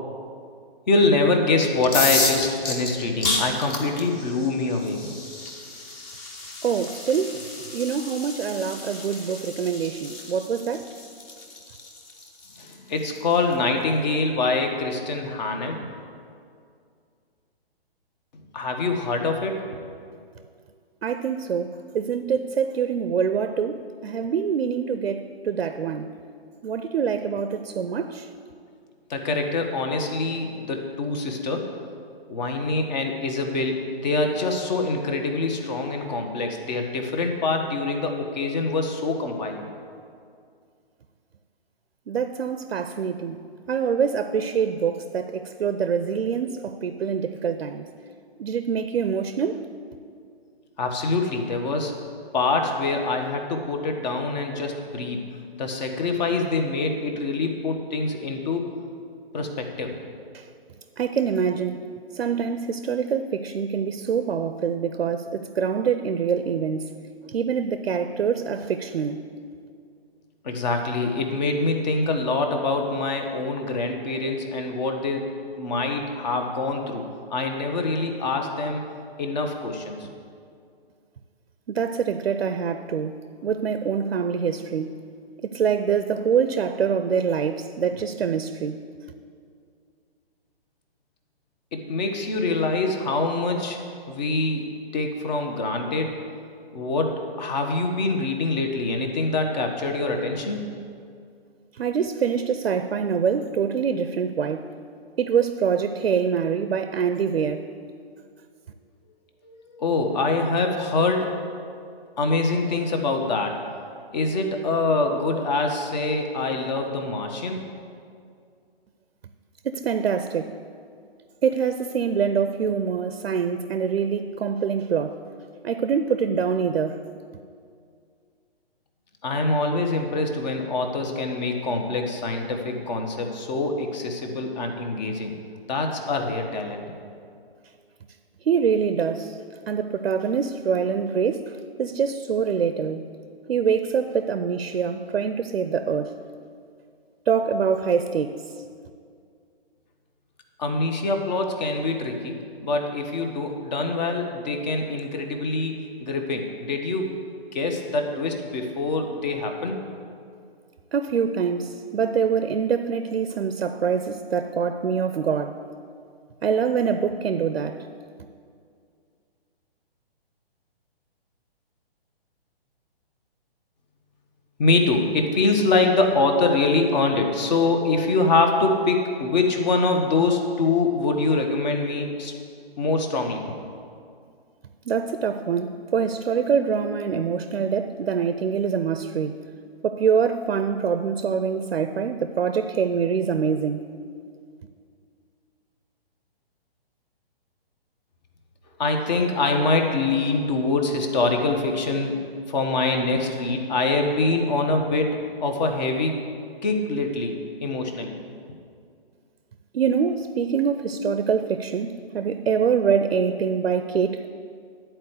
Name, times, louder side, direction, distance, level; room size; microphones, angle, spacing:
voice 1, 0.9-5.0 12.6-15.8 18.5-19.6 29.1-31.8 32.3-39.7 50.8-51.9 52.3-55.3 55.6-58.7 59.3-60.0 70.4-75.3 75.6-77.0 77.3-78.8 79.2-80.1 91.7-93.8 94.1-96.1 96.7-97.1 97.4-100.6 109.4-111.3 112.2-113.5 114.1-117.6 129.2-135.3 135.7-136.8 150.6-152.4 152.6-155.7 156.0-157.1 157.5-159.8 174.6-182.3 182.8-183.4 198.8-202.2 202.5-205.1 205.4-206.1 206.6-207.3 207.6-208.2, left 3 dB, 45° left, 1.3 m, -24 dB
sound 1, 1.8-13.5, left 2 dB, 20° left, 0.8 m, -31 dB
voice 2, 6.6-10.9 21.0-26.2 26.6-28.3 42.1-43.4 43.7-47.9 48.4-49.6 60.3-60.5 61.0-61.8 62.1-66.9 67.2-69.2 81.7-85.0 85.4-88.9 101.8-104.7 105.2-107.7 119.6-120.6 121.4-125.2 125.6-127.0 138.5-139.4 139.7-143.0 143.5-146.2 147.3-148.4 160.9-165.7 166.4-167.9 184.9-189.5 189.8-193.9 209.7-214.3, right 7 dB, 80° right, 0.6 m, -25 dB
10.5 x 4.6 x 8.0 m
hypercardioid pair, 145°, 31 cm